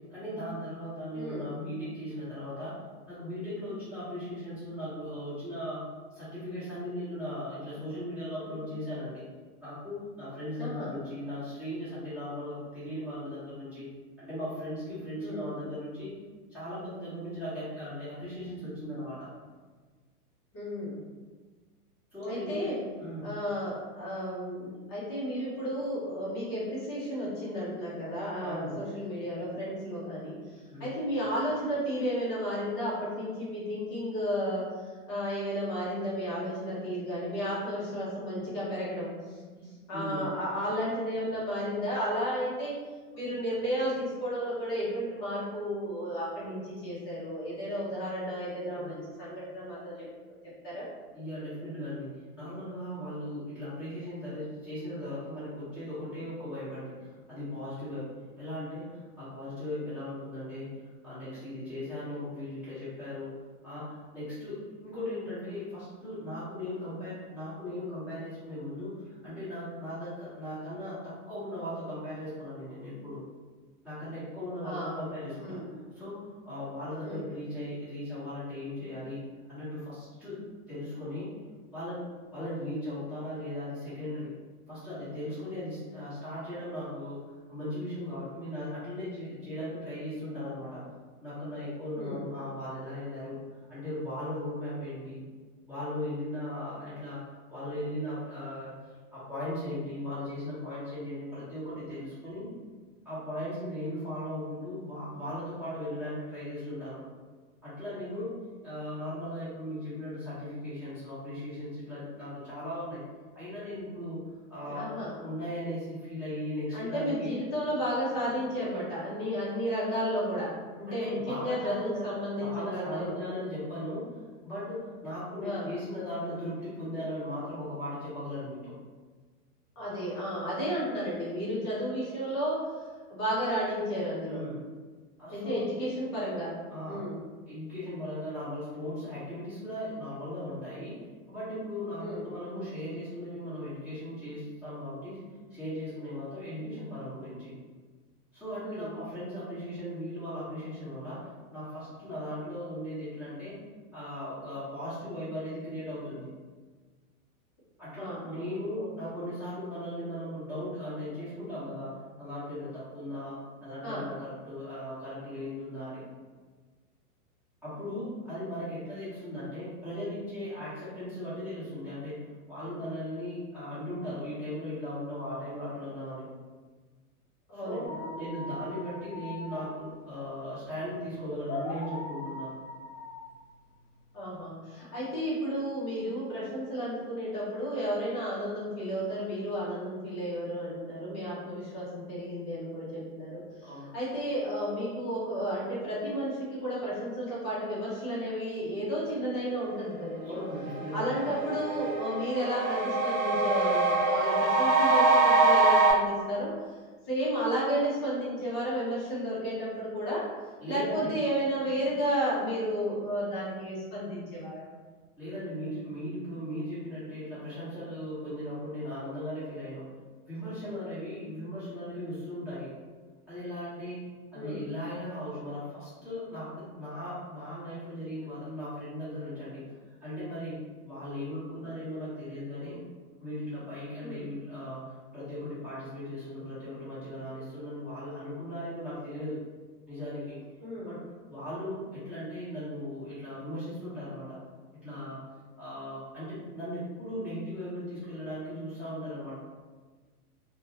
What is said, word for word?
కానీ దాని తర్వాత నేను నా హ్మ్. బీటెక్ చేసిన తర్వాత నాకు బీటెక్‌లో వచ్చిన అప్రిషియేషన్స్ నాకు ఆహ్, వచ్చిన సర్టిఫికేట్స్ అన్నీ నేను నా ఇట్లా సోషల్ మీడియాలో అప్‌లోడ్ చేశానండి. నాకు నా ఫ్రెండ్స్ దగ్గర ఆహా! నుంచి, నా స్ట్రేంజర్స్ అంటే నార్మల్‌గా తెలియని వాళ్ళ దగ్గర నుంచి, అంటే మా ఫ్రెండ్స్‌కి ఫ్రెండ్స్ ఉన్న హ్మ్. వాళ్ళ దగ్గర నుంచి చాలా మంది దగ్గర నుంచి నాకు అప్ అంటే అప్రిషియేషన్స్ వచ్చిందనమాట. హ్మ్. సో అయితే నేను హ్మ్. ఆహ్, ఆహ్, హ్మ్, అయితే మీరిప్పుడు ఆహ్, మీకు అప్రిసియేషన్ వచ్చిందంటున్నారు కదా! ఆహ్, అవును. సోషల్ మీడియాలో, ఫ్రెండ్స్‌లో కానీ. హ్మ్. అయితే మీ ఆలోచన తీరేమైనా మారిందా? అప్పటినుంచి మీ థింకింగ్ ఆహ్, ఏమైనా మారిందా? మీ ఆలోచన తీరు గాని, మీ ఆత్మవిశ్వాసం మంచిగా పెరగడం హ్మ్. ఆహ్, అ అలాంటిదేమన్నా మారిందా? అలా అయితే మీరు నిర్ణయాలు తీసుకోవడంలో కూడా ఎటువంటి మార్పు అక్కడి నుంచి చేశారు? ఏదైనా ఉదాహరణ, ఏదైనా హ్మ్. మంచి సంఘటన మాతో చెప్ చెప్తారా? యాహ్! డెఫినిట్‌గా అండి. నార్మల్‌గా వాళ్ళు ఇట్లా అప్రిషియేషన్ తర చేసిన తర్వాత మనకొచ్చేది ఒకటే ఒక వైబ్ అండి. అది పాజిటివ్ వైబ్. ఎలా అంటే ఆ పాజిటివ్ వైబ్ ఎలా ఉంటుందంటే ఆహ్, నెక్స్ట్ ఇది చేశాను, వీళ్ళిట్లా చెప్పారు. ఆహ్, నెక్స్ట్ ఇంకోటేంటంటే ఫస్ట్ నాకు నేను కంపేర్ నాకు నేను కంపేర్ చేసుకునే ముందు అంటే నా నా దంక నాకన్నా తక్కువ ఉన్న వాళ్ళతో కంపేర్ చేసుకోనండి నేనెప్పుడు. నాకన్నా ఎక్కువ ఉన్న ఆ! వాళ్ళతో కంపేర్ చేసుకుంటా. హ్మ్. సో, ఆహ్, వాళ్ళ హ్మ్. దగ్గరికి రీచ్ అయ్యి రీచ్ అవ్వాలంటే ఏం చేయాలి అన్నట్టు ఫస్ట్ తెలుసుకొని, వాళ్ళని వాళ్ళని రీచ్ అవుతానా లేదా అది సెకండరీ. ఫస్ట్ అది తెలుసుకొని అది స్ ఆహ్, స్టార్ట్ చేయడం నాకు మంచి విషయం కాబట్టి నేను అది అట్లనే చే చేయడానికి ట్రై చేస్తుంటాననమాట. నాకన్నా ఎక్కువ హ్మ్. ఉన్నవాళ్ళు ఆ! వాళ్ళెలా ఎళ్లారు? అంటే వాళ్ళ రోడ్ మ్యాప్ ఏంటి? వాళ్ళు ఎళ్ళిన ఎట్లా వాళ్ళు ఎళ్ళిన ఆహ్, ఆ పాయింట్స్ ఏంటి? వాళ్ళు చేసిన పాయింట్స్ ఏంటి? అని ప్రతి ఒక్కటి తెలుసుకొని ఆ పాయింట్స్‌ని నేను ఫాలో అవ్వుకుంటూ వా వాళ్ళతో పాటు వెళ్ళడానికి ట్రై చేస్తుంటాను. అట్లా నేను ఆహ్, నార్మల్‌గా ఇప్పుడు మీకు చెప్పినట్టు సర్టిఫికేషన్స్, అప్రిషియేషన్స్ ఇట్లా నాకు చాలా ఉన్నాయి. అయినా నేనిప్పుడు ఆహ్, ఆహా! ఉన్నాయనేసి ఫీల్ అయ్యి నెక్స్ట్ అంటే మీరు దానికి జీవితంలో బాగా సాధించారుమాట. అన్ని అన్ని రంగాల్లో కూడా. అంటే అంటే ముఖ్యంగా బాగా, చదువుకు సంబంధించిన బాగా రంగంలో. సాధించానని చెప్పను. బట్ నాకు నేను ఆ! చేసిన దాంట్లో తృప్తి పొందానని మాత్రం ఒక మాట చెప్పగలను మీతో. అదే. ఆ! అదే అంటున్నానండి. మీరు చదువు విషయంలో బాగా రాణించారు అందులో. హ్మ్. ఆహ్, సో అయితే ఎడ్యుకేషన్ పరంగా. ఆ! హ్మ్. ఎడ్యుకేషన్ పరంగా నార్మల్ స్పోర్ట్స్ యాక్టివిటీస్ కూడా నార్మల్‌గా ఉంటాయి. బట్ ఇప్పుడు హ్మ్. నార్మల్‌గా మనము షేర్ చేసుకునేవి మనం ఎడ్యుకేషన్ చేస్తాం కాబట్టి, షేర్ చేసుకునేవి మాత్రం ఎడ్యుకేషన్ పరం గురించి. సో, అట్లా హ్మ్. మా ఫ్రెండ్స్ అప్రిషియేషన్, వీళ్ళు వాళ్ళ అప్రిషియేషన్ వల్ల నాకు ఫస్ట్ నా దాంట్లో ఉండేది ఎట్లంటే ఆహ్, ఒక పాజిటివ్ వైబ్ అనేది క్రియేట్ అవుతుంది. అట్లా ఆ! ఆ! నేను నా ఓకే. కొన్ని సార్లు మనల్ని మనము డౌట్ అంటే చేసుకుంటాం గదా! నా దాంట్లో ఏమైనా తప్పుందా? నా దాంట్లో ఆ! ఏమైనా కరెక్ట్ ఆహ్, కరెక్ట్ లేనిదుందా అని. అప్పుడు అది మనకెట్లా తెలుస్తుందంటే, ప్రజలిచ్చే యాక్సెప్టెన్స్ బట్టి తెలుస్తుంది. అంటే వాళ్ళు మనల్ని ఆహ్, అంటుంటారు. "ఈ టైంలో ఇట్లా ఉన్నావు, ఆ టైంలో అట్లా ఉన్నావు" అని. సో, అవునండి. నేను దాన్ని బట్టి నేను నాకు ఆహ్, స్టాండ్ తీసుకోగలనని నేను చెప్పుకుంటున్నా. ఆహా! అయితే ఇప్పుడు మీరు ప్రశంసలు అందుకునేటప్పుడు ఎవరైనా ఆనందం ఫీలవుతారు. మీరు ఆనందం ఫీలయ్యేవారు అంటున్నారు. మీ ఆత్మవిశ్వాసం పెరిగింది అని కూడా చెప్తున్నారు. అవును. అయితే ఆహ్, మీకు ఒక అంటే ప్రతి మనిషికి కూడా ప్రశంసలతో పాటు విమర్శలనేవి ఏదో చిన్నదైనా ఉంటుంది కదండీ! అవునవును. డెఫినిట్‌గా అండి. అలాంటప్పుడు ఆహ్, మీరెలా ప్రతిస్పందించేవారు? వాళ్ళు ప్రశంసలు చేసేటప్పుడు ఎలా స్పందిస్తారో, సేమ్ అలాగనే స్పందించేవారా విమర్శలు దొరికేటప్పుడు కూడా? లేదండి. లేకపోతే ఏమైనా వేరుగా మీరు ఆహ్, దానికి స్పందించేవారా? లేదండి. మీరు మీరిప్పుడు మీరు చెప్పినట్టే ఇట్లా ప్రశంసలు పొందినప్పుడు నేను ఆనందంగానే ఫీలయ్యాను. విమర్శలనేవి విమర్శలనేవి వస్తుంటాయి. అదెలా అంటే అది హ్మ్. ఎలా అయినా కావచ్చు. మనం ఫస్ట్ నాకు నా నా లైఫ్‌లో జరిగింది మాత్రం నా ఫ్రెండ్ దగ్గర నుంచండి. అంటే మరి వాళ్ళేమనుకున్నారేమో నాకు తెలియదు గానీ, వీడిట్లా పైకి అంటే హ్మ్. వీళ్ళు ఆహ్, ప్రతి ఒక్కటి పార్టిసిపేట్ చేస్తుండు, ప్రతి ఒక్కటి మంచిగా రాణిస్తుండని వాళ్ళు అనుకున్నారేమో నాకు తెలియదు నిజానికి. హ్మ్. బట్ వాళ్ళు ఎట్లంటే నన్ను ఇట్లా విమర్శిస్తుంటారనమాట. ఇట్లా ఆహ్, అంటే నన్నెప్పుడు నెగెటివ్ వైబ్‌లో తీసుకెళ్ళడానికి చూస్తా ఉంటారనమాట.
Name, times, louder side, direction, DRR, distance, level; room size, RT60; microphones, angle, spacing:
voice 1, 0.1-2.8 3.1-5.8 6.1-9.2 9.6-13.9 14.2-16.1 16.5-19.3 22.1-22.7 23.0-23.3 28.4-28.8 30.7-30.9 39.5-40.3 48.7-49.0 51.1-58.1 58.4-60.7 61.0-63.3 63.6-73.2 73.8-79.2 79.5-81.3 81.7-84.3 84.7-90.8 91.2-93.4 93.7-95.2 95.7-97.2 97.5-102.5 103.0-107.0 107.6-108.3 108.6-113.0 113.3-114.2 114.5-114.9 115.2-117.3 120.9-122.1 122.4-128.7 134.3-134.6 135.2-135.7 136.7-137.0 137.5-147.5 148.3-153.6 153.9-156.3 157.8-166.0 167.6-176.3 177.5-177.8 178.1-182.5 193.6-193.9 200.2-201.1 210.6-211.1 215.2-219.9 220.3-222.7 223.3-224.1 224.3-229.6 230.0-232.8 233.2-239.4 239.9-240.4 240.8-241.0 241.3-244.4 244.8-245.2 245.6-249.4, left 1 dB, ahead, -15 dB, 0.9 m, -38 dB
voice 2, 1.1-1.5 10.6-10.9 15.2-15.5 20.5-20.9 22.3-22.8 23.2-39.1 39.9-42.7 43.1-49.9 50.6-50.9 74.6-75.1 75.4-75.7 77.0-77.3 91.9-92.3 114.7-115.1 116.7-123.2 125.4-125.7 129.8-132.8 133.1-134.4 135.3-136.5 136.9-137.2 142.0-142.3 148.6-148.9 157.9-158.4 158.7-159.1 163.8-164.1 177.5-178.2 184.1-200.4 200.9-206.5 207.1-210.2 210.7-214.6 224.3-224.7 234.0-234.3 240.6-240.9, equal, 20° left, -8 dB, 0.5 m, -33 dB
sound 1, 177.9-184.4, left 2 dB, 80° left, 0.6 m, -41 dB
sound 2, 200.1-200.2 200.6-205.9, right 3 dB, 40° right, 0.5 m, -24 dB
2.4 x 2.0 x 2.7 m, 1.4 s
hypercardioid pair, 155°, 45 cm